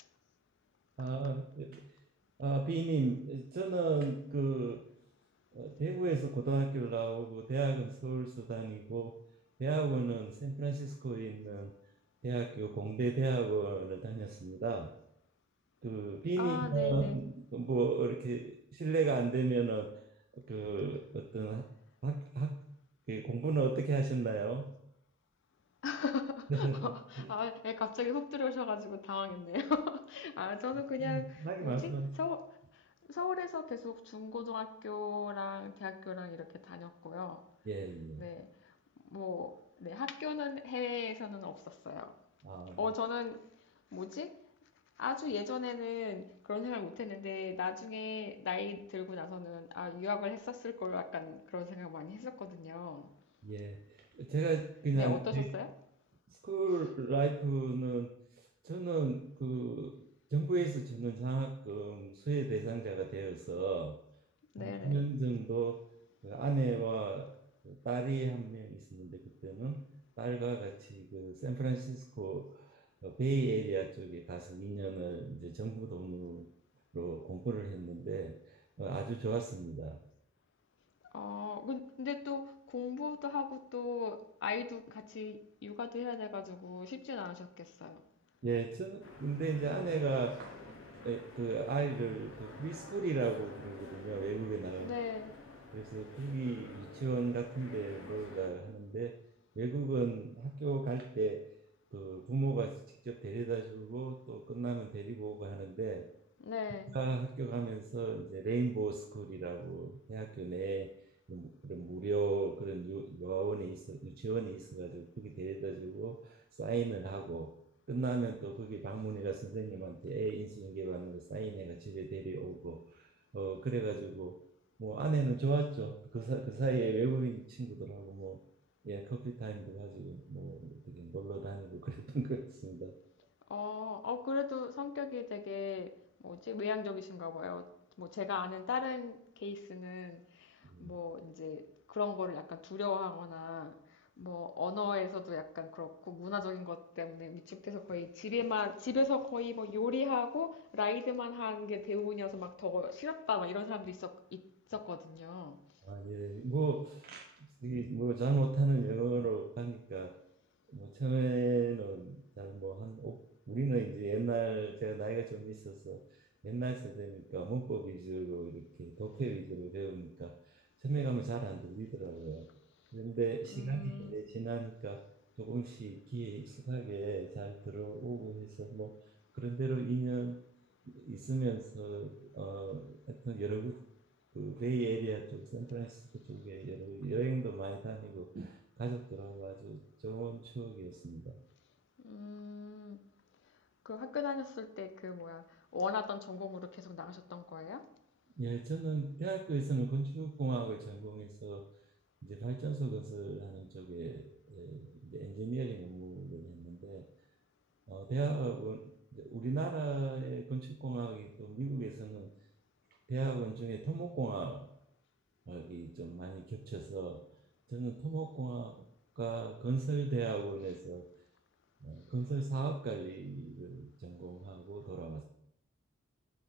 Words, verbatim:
아, 아, 비님, 저는 그 어, 대구에서 고등학교를 나오고 대학은 서울서 다니고 대학원은 샌프란시스코에 있는 대학교 공대 대학원을 다녔습니다. 그 아, 네네. 비님은 뭐 이렇게 실례가 안 되면은 그 어떤 학, 학, 그 공부는 어떻게 하셨나요? 아, 예, 갑자기 훅 들어오셔가지고 당황했네요. 아, 저는 그냥, 편하게 뭐지? 말씀하세요. 서울, 서울에서 계속 중고등학교랑 대학교랑 이렇게 다녔고요. 예, 예. 네, 뭐, 네, 학교는 해외에서는 없었어요. 아, 어, 저는, 뭐지? 아주 예전에는 그런 생각 못 했는데, 나중에 나이 들고 나서는, 아, 유학을 했었을 걸 약간 그런 생각 많이 했었거든요. 예. 제가 네, 그냥 어떠셨어요? 스쿨 라이프는 저는 그 정부에서 주는 장학금 수혜 대상자가 되어서 한 이 년 네네. 정도 그 아내와 그 딸이 한 명 있었는데 그때는 딸과 같이 그 샌프란시스코 어, 베이 에리아 쪽에 가서 이 년을 이제 정부 돈으로 공부를 했는데 어, 아주 좋았습니다. 어, 근데 또 공부도 하고 또 아이도 같이 육아도 해야 돼가지고 쉽진 않으셨겠어요. 예, 저 근데 이제 아내가 에, 그 아이를 그 프리스쿨이라고 부르거든요. 외국에 나가면. 네. 그래서 거기 유치원 같은 데 뭐가 하는데 외국은 학교 갈 때 그 부모가 직접 데려다 주고 또 끝나면 데리고 오고 하는데 네. 제가 학교 가면서 이제 레인보우 스쿨이라고 대학교 내에 그런 무료 그런 유, 유아원에 있어 유치원에 있어가지고 거기 데려다 주고 사인을 하고 끝나면 또 거기 방문해가 선생님한테 애 인수인계 받는 거 사인해가 집에 데려오고 어 그래가지고 뭐 아내는 좋았죠. 그, 사, 그 사이에 외국인 친구들하고 뭐 예, 커피 타임도 가지고 뭐 어떻게 놀러 다니고 그랬던 것 같습니다. 어, 어, 그래도 성격이 되게 뭐지? 외향적이신가 봐요. 뭐 제가 아는 다른 케이스는 뭐 이제 그런 거를 약간 두려워하거나 뭐 언어에서도 약간 그렇고 문화적인 것 때문에 위축돼서 거의 집에만 집에서 거의 뭐 요리하고 라이드만 하는 게 대부분이어서 막 더 싫었다 막 이런 사람도 있었 있었거든요. 아, 예. 뭐, 이 뭐, 잘못하는 영어로 하니까, 뭐, 처음에는 잘 뭐, 한, 오- 우리는 이제 옛날, 제가 나이가 좀 있어서 옛날 세대니까 문법 위주로 이렇게 독해 위주로 배우니까 처음에 가면 잘 안 들리더라고요. 그런데 시간이 음, 이제 지나니까 조금씩 귀에 익숙하게 잘 들어오고 해서 뭐, 그런 대로 이 년 있으면서, 어, 하여튼 여러 그 베이 에리아 쪽, 샌프란시스코 쪽에 여러 여행도 많이 다니고 가족들하고 아주 좋은 추억이었습니다. 음, 그 학교 다녔을 때 그 뭐야 원하던 전공으로 계속 나가셨던 거예요? 예, 저는 대학교에서는 건축공학을 전공해서 이제 발전소 건설하는 쪽에 예, 이제 엔지니어링 업무를 했는데 어, 대학은 이제 우리나라의 건축공학이 또 미국에서는 대학원 중에 토목공학이 좀 많이 겹쳐서 저는 토목공학과 건설대학원에서 어, 건설사업관리를 전공하고 돌아왔습니다.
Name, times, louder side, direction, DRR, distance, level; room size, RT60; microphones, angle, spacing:
voice 1, 1.0-1.8 2.4-4.8 5.5-9.1 9.6-11.7 12.2-14.9 15.8-19.9 20.3-21.7 22.0-22.5 23.1-24.7 26.5-26.9 27.2-27.3 31.0-32.1 37.7-38.3 42.4-42.8 53.4-55.5 56.3-58.1 58.6-59.9 60.3-64.0 64.6-65.8 66.2-67.3 67.6-69.8 70.2-76.5 76.9-80.0 88.4-90.6 91.0-94.9 95.7-99.1 99.6-101.4 101.9-102.8 103.1-106.0 106.9-110.9 111.3-117.5 117.9-123.1 123.3-124.3 124.8-128.4 128.8-132.9 140.7-140.9 155.8-160.1 160.7-163.2 163.5-166.0 166.4-172.5 172.9-175.0 175.4-178.9 179.3-180.4 180.9-183.8 184.3-191.3 198.4-201.6 202.2-207.1 207.9-208.8 209.1-212.3 213.1-214.7 215.5-217.2 217.7-218.8 219.2-221.0 221.8-225.2, right 4 dB, 45° right, 4 dB, 0.4 m, -36 dB
voice 2, 16.4-17.2 25.8-32.4 33.1-37.4 38.2-38.4 39.1-42.1 42.8-43.4 43.9-44.3 45.0-53.1 54.9-55.7 56.7-56.8 64.5-65.0 81.1-88.0 94.8-95.3 106.4-107.0 133.5-135.9 136.2-137.7 138.0-143.7 144.2-154.4 154.7-155.6 173.4-174.2 192.0-193.0 193.9-195.4 195.7-197.8, left 5 dB, 60° left, 11 dB, 0.4 m, -38 dB
sound 1, 89.0-98.5, left 2 dB, 80° left, 0.9 m, -50 dB
6.7 x 3.9 x 3.8 m, 0.74 s
head